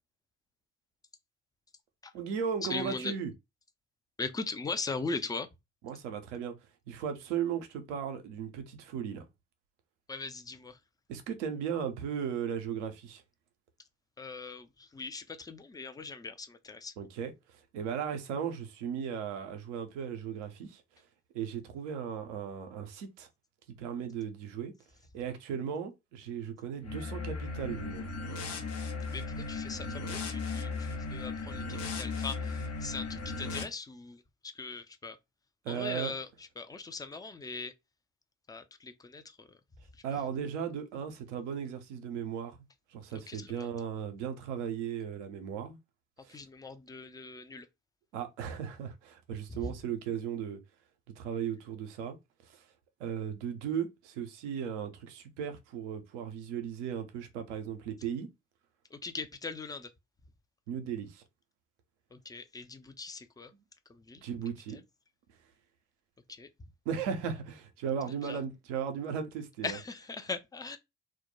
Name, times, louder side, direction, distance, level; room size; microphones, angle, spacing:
voice 1, 2.1-3.3 5.8-6.5 6.9-9.3 11.1-13.2 17.0-20.8 21.3-23.3 23.8-24.7 25.1-28.1 35.6-36.1 40.0-42.6 42.9-45.8 46.2-46.4 48.1-50.6 51.2-52.2 52.5-52.6 53.0-58.3 60.7-61.2 64.2-64.8 66.9-69.8, right 7 dB, 80° right, 0.5 m, -36 dB
voice 2, 2.7-3.1 4.2-5.5 10.1-10.8 14.2-16.9 29.1-34.2 34.6-35.2 35.7-36.3 36.6-37.7 38.5-39.5 43.3-43.7 46.3-47.7 58.9-59.9 62.1-63.5 63.9-64.2 66.3-66.5 68.2-68.4 69.6-70.8, left 4 dB, 10° left, 0.4 m, -40 dB
sound 1, 26.8-33.6, left 3 dB, 45° left, 0.7 m, -36 dB
2.2 x 2.1 x 3.0 m
hypercardioid pair, 45°, 35 cm